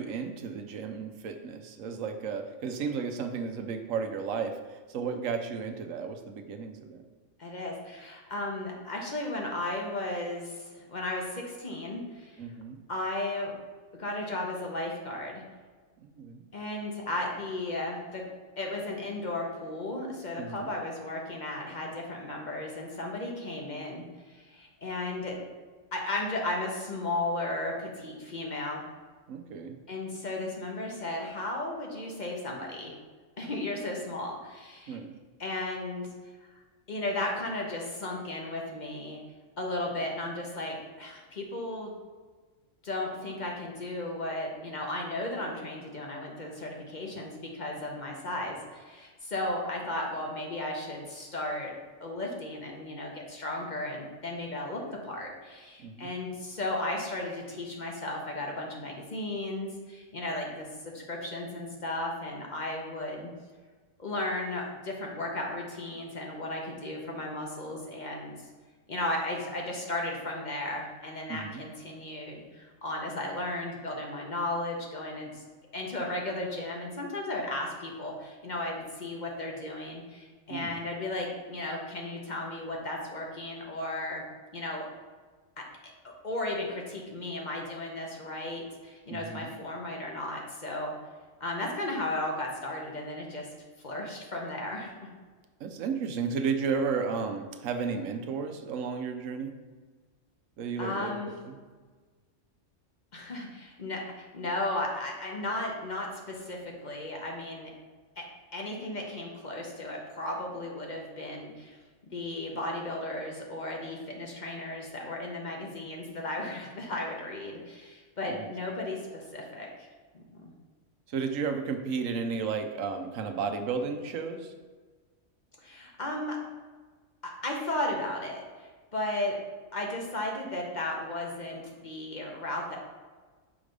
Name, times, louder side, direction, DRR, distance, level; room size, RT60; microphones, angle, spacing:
voice 1, 0.0-7.0 12.4-12.8 16.0-16.4 20.4-20.7 29.3-29.8 34.9-35.2 55.8-56.1 71.3-71.6 80.5-80.8 89.1-89.5 95.6-99.5 100.6-101.1 101.4-101.6 118.3-118.5 121.1-124.5, right 5 dB, 85° right, 6 dB, 1.0 m, -33 dB
voice 2, 7.4-12.5 12.9-13.5 14.0-15.4 16.5-18.2 18.6-25.4 25.9-28.8 29.9-33.0 33.4-35.0 35.4-36.1 36.9-39.2 39.6-41.9 42.8-51.7 52.0-60.7 60.9-63.3 64.0-68.3 68.9-75.4 75.7-84.2 84.5-84.9 85.6-85.7 86.0-90.9 91.4-93.5 93.8-95.1 100.8-101.3 103.1-107.7 108.2-108.3 108.5-111.8 112.1-119.9 120.1-120.5 125.6-126.4 127.2-129.4 129.7-132.8, left 1 dB, 40° left, 0 dB, 0.8 m, -35 dB
6.1 x 3.2 x 5.1 m, 1.4 s
omnidirectional pair, 1.3 m